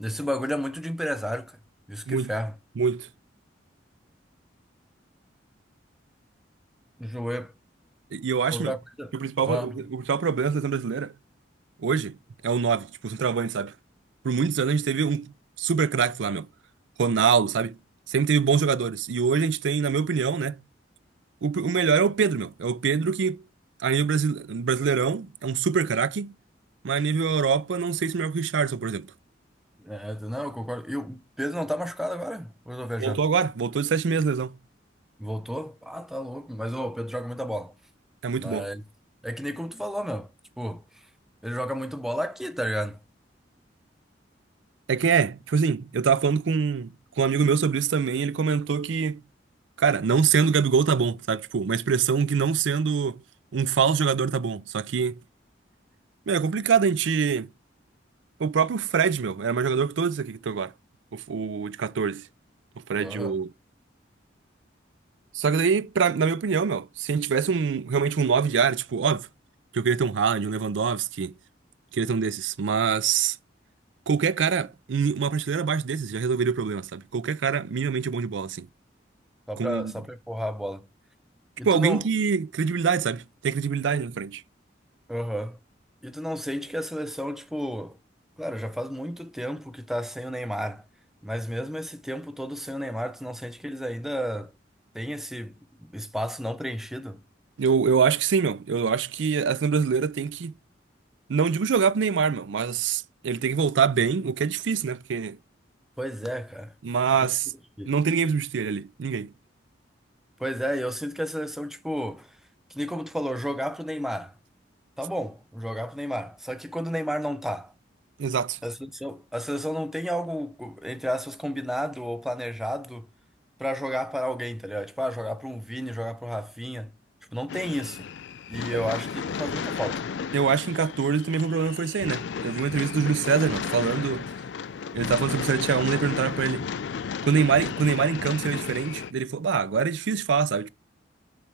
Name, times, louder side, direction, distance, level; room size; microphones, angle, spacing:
voice 1, 0.0-1.6 1.9-2.5 7.0-7.5 8.5-9.1 9.4-9.8 29.8-33.2 35.2-37.7 38.4-38.8 39.2-40.3 40.6-40.8 41.4-43.0 63.0-63.4 79.5-80.9 81.6-82.0 85.1-85.6 86.0-88.0 88.4-90.8 91.2-94.5 94.9-97.2 106.0-106.7 107.2-107.3 107.8-107.9 110.4-112.4 112.7-114.3 115.0-117.7 118.6-123.1 123.6-126.9 127.3-128.1 128.5-130.1, equal, ahead, 0.6 m, -32 dB
voice 2, 2.8-3.1 8.1-8.7 9.2-11.1 11.8-12.1 12.4-13.7 14.2-15.3 15.6-16.5 17.0-17.8 18.1-20.6 21.4-23.4 23.8-26.3 26.8-29.1 33.0-34.5 38.2-38.7 44.9-49.2 49.8-53.2 53.5-55.2 56.3-57.5 58.4-60.7 61.1-62.3 62.9-63.5 65.3-69.3 69.7-71.3 71.9-73.4 74.1-78.7 79.6-79.9 81.6-84.4 97.6-100.5 101.3-105.4 106.8-107.5 107.9-109.3 118.2-118.6 128.7-128.8 130.3-134.3 134.9-136.7 137.2-140.7, right 6 dB, 90° right, 0.4 m, -24 dB
sound 1, 127.5-139.1, left 6 dB, 75° left, 0.4 m, -33 dB
6.9 x 3.2 x 4.7 m
head